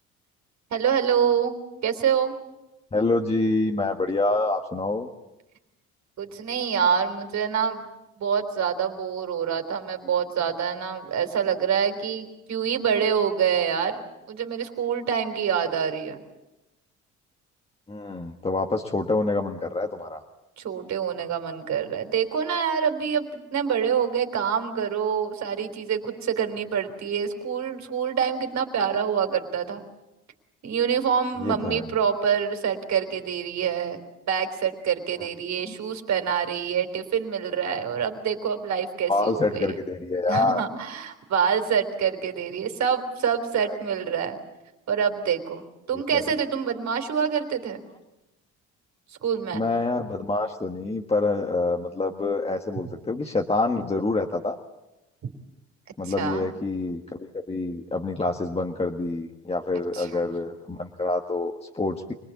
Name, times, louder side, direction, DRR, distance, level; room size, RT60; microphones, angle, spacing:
voice 1, 0.7-1.6 1.8-2.3 6.2-7.9 8.2-14.0 14.3-16.2 20.6-29.8 30.6-34.0 34.3-39.8 40.3-44.4 44.9-47.8 49.2-49.6 55.2-55.3 56.1-56.5 59.9-60.3, right 7 dB, 60° right, 6 dB, 3.8 m, -26 dB
voice 2, 2.9-5.1 17.9-20.2 31.4-31.9 35.2-35.3 35.6-35.7 39.1-40.6 43.6-43.8 46.1-46.3 49.5-54.6 56.0-62.1, left 2 dB, 20° left, 2 dB, 1.7 m, -26 dB
25.0 x 20.0 x 8.4 m, 0.96 s
cardioid pair, 95°, 30 cm